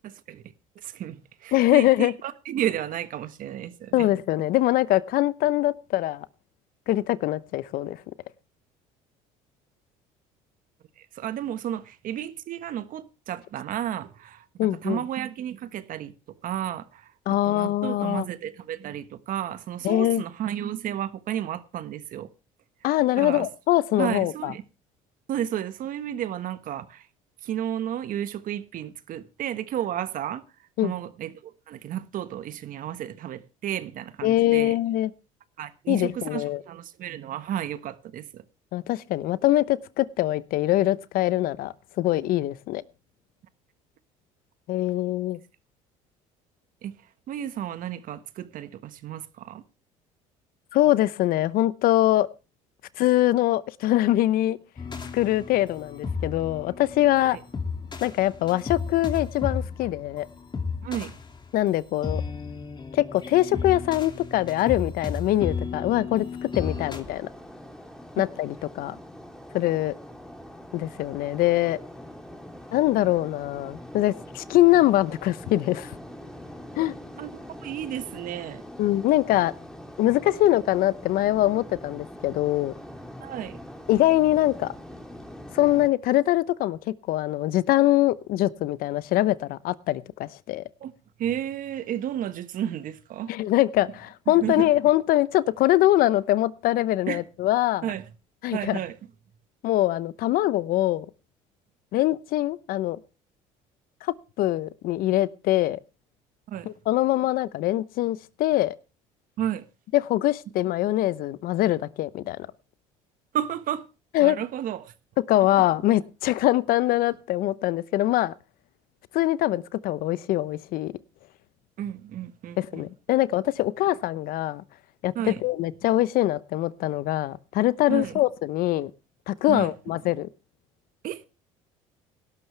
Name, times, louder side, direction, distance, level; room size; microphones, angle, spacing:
voice 1, 0.0-0.5 0.8-4.1 11.0-16.1 16.4-22.3 23.2-23.5 24.0-24.6 25.3-27.1 27.4-30.4 30.8-34.8 35.6-38.4 46.8-46.9 47.3-49.6 57.3-57.4 60.8-61.1 77.2-78.6 83.2-83.6 90.8-90.9 91.2-93.3 94.3-94.7 97.1-97.2 97.8-98.0 98.5-98.9 106.5-106.7 109.4-109.7 113.3-113.8 114.2-114.9 121.8-122.8 125.1-125.4 127.9-128.2 129.5-129.7 131.0-131.2, right 11 dB, 60° right, 1.4 m, -32 dB
voice 2, 1.5-2.1 3.9-6.3 6.9-8.0 14.6-15.0 17.3-18.2 19.8-20.2 22.8-24.5 30.8-30.9 34.2-35.1 35.9-36.6 38.7-42.8 44.7-45.4 50.7-52.3 53.0-54.6 55.1-57.4 58.0-60.3 61.5-62.2 62.9-67.3 68.2-68.9 69.5-69.9 70.7-71.8 72.7-75.9 76.8-76.9 78.8-79.5 80.0-82.7 83.9-84.7 85.5-86.8 87.1-90.6 93.3-97.8 98.4-98.8 99.6-101.1 101.9-103.0 104.4-105.8 106.9-108.7 109.9-112.4 114.1-114.4 115.3-118.3 119.1-120.9 122.6-124.6 125.0-128.9 129.3-130.3, left 15 dB, 65° left, 0.8 m, -23 dB
sound 1, 54.8-67.0, left 5 dB, 30° left, 2.5 m, -34 dB
sound 2, 66.5-85.9, equal, 5° left, 3.2 m, -43 dB
17.5 x 12.0 x 3.3 m
supercardioid pair, 75°, 16 cm